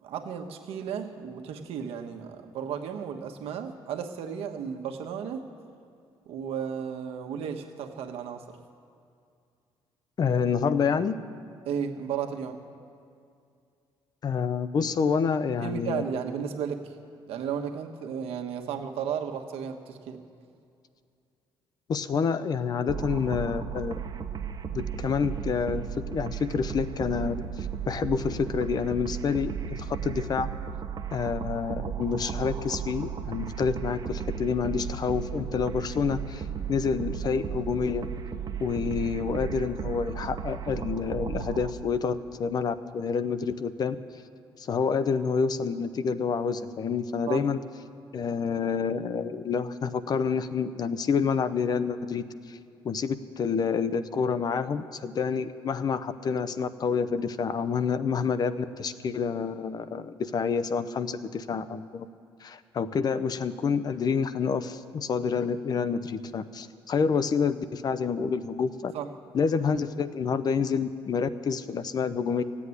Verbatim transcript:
عطني تشكيلة وتشكيل يعني بالرقم والأسماء على السريع لبرشلونة و... وليش اخترت هذه العناصر؟ آه النهارده يعني. ايه مباراة اليوم. آه بص هو انا في يعني. مثال يعني بالنسبة لك، يعني لو انك انت يعني صاحب القرار وراح تسوي هذا التشكيل. بص هو انا يعني عاده، آه، آه، بت- كمان ك- فك يعني فكر فليك انا بحبه في الفكره دي. انا بالنسبه لي الخط الدفاع آه مش هركز فيه. انا مختلف معاك في الحته دي، ما عنديش تخوف. انت لو برشلونه نزل فايق هجوميا و- وقادر ان هو يحقق ال- الاهداف ويضغط ملعب ريال مدريد قدام، فهو قادر ان هو يوصل للنتيجه اللي هو عاوزها، فاهمني؟ فانا دايما صح. آه لو احنا فكرنا ان احنا يعني نسيب الملعب لريال مدريد ونسيب ال- ال- الكوره معاهم، صدقني مهما حطينا اسماء قويه في الدفاع او مهما مهما لعبنا بتشكيله دفاعيه سواء خمسه في الدفاع او او كده، مش هنكون قادرين ان احنا نقف قصاد ريال ريال مدريد. فخير وسيله للدفاع زي ما بقول الهجوم، صح. فلازم هانز فليك النهارده ينزل مركز في الاسماء الهجوميه.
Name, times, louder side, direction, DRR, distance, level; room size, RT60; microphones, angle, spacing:
voice 1, 0.0-5.4 6.3-8.6 11.6-12.6 15.6-16.9 17.3-20.2 47.3-47.4 68.9-69.1 69.7-69.8, right 7 dB, 85° right, 4 dB, 1.3 m, -34 dB
voice 2, 10.2-11.2 14.2-16.0 21.9-24.0 24.7-30.5 31.1-38.1 38.6-44.0 44.6-47.6 48.1-52.6 52.8-62.1 62.4-68.9 69.3-72.4, left 6 dB, 45° left, 13 dB, 0.6 m, -28 dB
sound 1, 22.9-41.7, right 7 dB, 45° right, 0.8 m, -35 dB
16.0 x 8.4 x 9.7 m, 2.4 s
cardioid pair, 125°, 10 cm